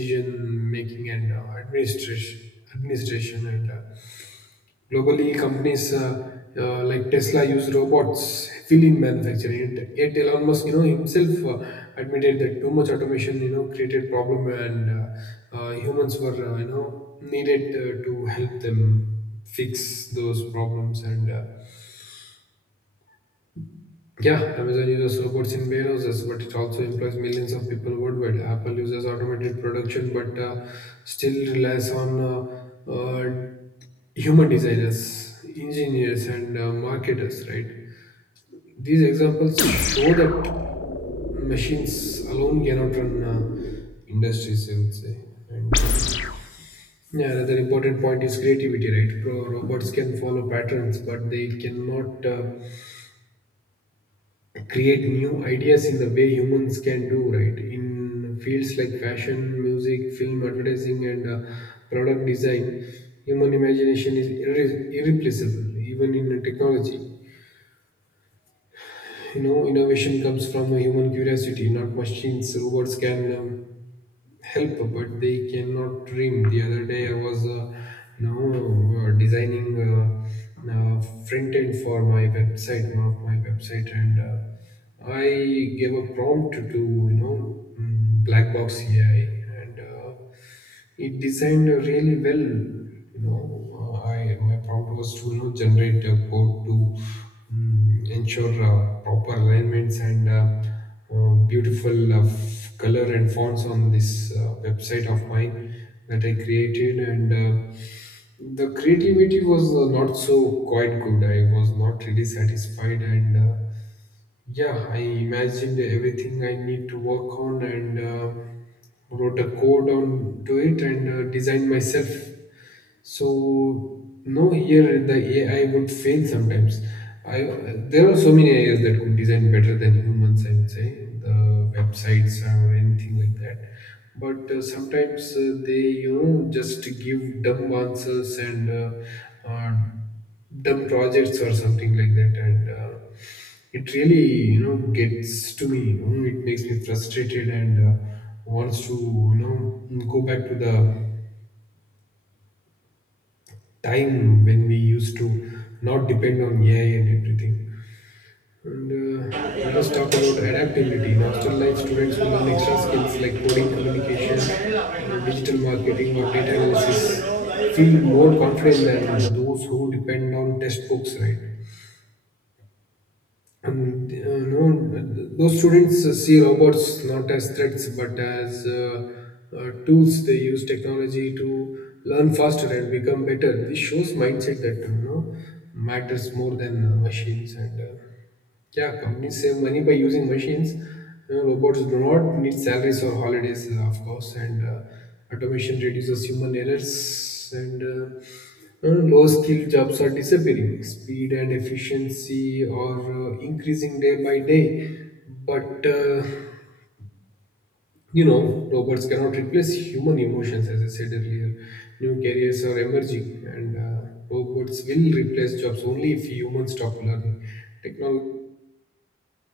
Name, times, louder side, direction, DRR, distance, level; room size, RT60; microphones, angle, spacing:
voice 1, 0.0-2.3 2.7-4.4 4.9-16.9 17.2-19.0 19.5-22.3 23.6-23.7 24.2-32.6 32.9-33.5 34.2-38.0 38.8-40.5 41.3-43.8 44.1-45.2 45.5-53.1 54.5-67.5 68.7-73.6 74.4-84.4 85.0-90.1 90.4-92.8 93.1-100.8 101.1-113.5 114.5-118.4 119.1-122.3 122.6-123.8 124.2-139.9 140.5-151.0 153.8-158.3 158.6-167.2 167.7-171.4 171.7-171.9 173.6-188.0 188.7-195.0 195.3-198.5 198.8-206.6 208.1-218.2, left 1 dB, 50° left, 4 dB, 3.4 m, -22 dB
sound 1, 39.6-43.9 45.7-46.4, left 3 dB, 80° left, 2.0 m, -26 dB
sound 2, 159.3-169.3, right 3 dB, 40° right, 0.9 m, -26 dB
27.5 x 23.5 x 8.0 m, 0.85 s
head